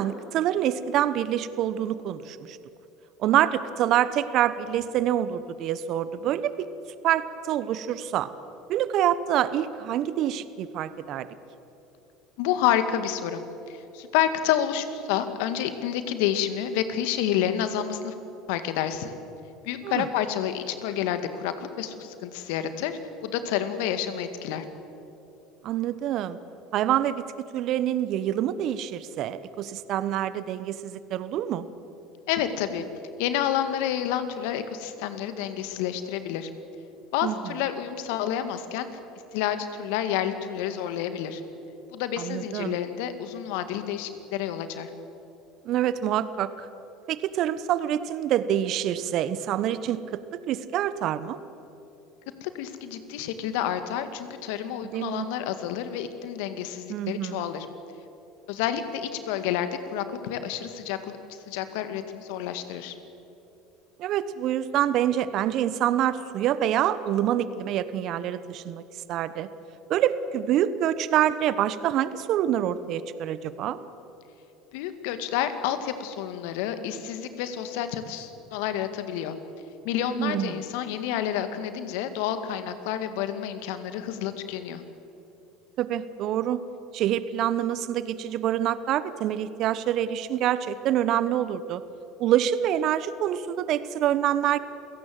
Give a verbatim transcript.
Hani kıtaların eskiden birleşik olduğunu konuşmuştuk. Onlar da kıtalar tekrar birleşse ne olurdu diye sordu. Böyle bir süper kıta oluşursa günlük hayatta ilk hangi değişikliği fark ederdik? Bu harika bir soru. Süper kıta oluşursa önce iklimdeki değişimi ve kıyı şehirlerinin azalmasını fark edersin. Büyük kara Hmm, parçaları iç bölgelerde kuraklık ve su sıkıntısı yaratır. Bu da tarımı ve yaşamı etkiler. anladım. Hayvan ve bitki türlerinin yayılımı değişirse ekosistemlerde dengesizlikler olur mu? Evet tabii, yeni alanlara yayılan türler ekosistemleri dengesizleştirebilir. Hı Bazı hı, türler uyum sağlayamazken istilacı türler yerli türleri zorlayabilir. Bu da besin anladım. zincirlerinde uzun vadeli değişikliklere yol açar. Evet, muhakkak. Peki tarımsal üretim de değişirse insanlar için kıtlık riski artar mı? Kıtlık riski ciddi şekilde artar çünkü tarıma uygun Değil mi? alanlar azalır ve iklim Hı dengesizlikleri hı. çoğalır. Özellikle iç bölgelerde kuraklık ve aşırı sıcaklık, sıcaklar üretimi zorlaştırır. Evet, bu yüzden bence bence insanlar suya veya ılıman iklime yakın yerlere taşınmak isterdi. Böyle bü büyük göçlerde başka hangi sorunlar ortaya çıkar acaba? Büyük göçler altyapı sorunları, işsizlik ve sosyal çatışmalar yaratabiliyor. Milyonlarca Hımm. insan yeni yerlere akın edince doğal kaynaklar ve barınma imkanları hızla tükeniyor. Tabii, doğru. Şehir planlamasında geçici barınaklar ve temel ihtiyaçlara erişim gerçekten önemli olurdu. Ulaşım ve enerji konusunda da ekstra önlemler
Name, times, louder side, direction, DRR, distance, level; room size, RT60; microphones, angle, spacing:
voice 1, 0.0-2.6 3.2-6.7 7.0-8.3 8.7-11.3 19.8-20.1 25.6-26.4 26.7-27.2 27.5-31.6 37.2-37.3 42.2-42.8 45.6-46.7 47.1-50.2 50.5-51.4 54.9-55.3 56.9-57.5 64.0-68.8 69.1-69.5 69.9-73.8 80.2-80.6 85.8-86.6 86.9-91.8 92.2-94.6, right 11 dB, 55° right, 14 dB, 1.0 m, -26 dB
voice 2, 12.4-13.4 13.7-18.1 18.5-19.1 19.6-24.7 32.3-32.9 33.2-36.5 37.1-38.9 39.3-41.4 41.9-44.9 52.4-57.7 58.5-63.0 74.7-79.4 79.8-84.8, left 10 dB, 70° left, 9 dB, 1.9 m, -29 dB
28.0 x 17.5 x 7.8 m, 2.9 s
hypercardioid pair, 75°, 0 cm